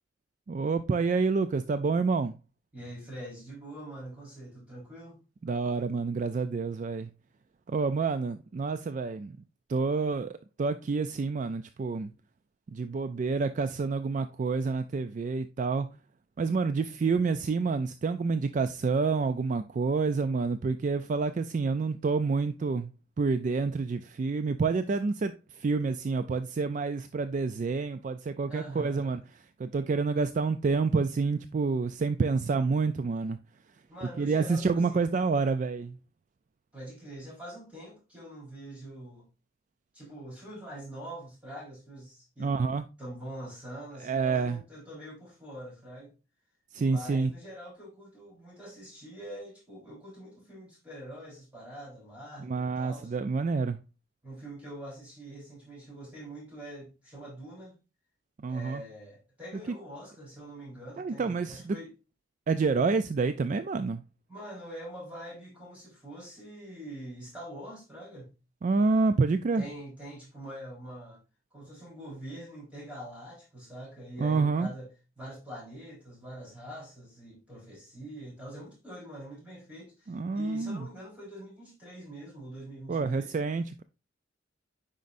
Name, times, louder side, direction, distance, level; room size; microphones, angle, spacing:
voice 1, 0.5-2.4 5.4-7.1 7.7-9.4 9.7-12.1 12.7-15.9 16.4-22.9 23.2-33.4 34.2-36.0 42.4-42.9 44.0-44.6 46.7-47.3 52.4-53.8 58.4-58.8 61.0-61.8 62.5-64.0 68.6-69.6 74.2-74.7 80.1-80.8 82.9-83.8, right 4 dB, 40° right, 0.3 m, -28 dB
voice 2, 2.7-5.2 28.5-29.1 33.9-35.1 36.7-39.3 39.9-42.7 43.0-46.1 46.9-53.1 54.2-57.7 58.5-61.9 64.3-68.3 69.6-71.2 71.5-74.9 75.2-83.4, right 1 dB, 5° right, 4.0 m, -44 dB
9.4 x 5.1 x 2.5 m
head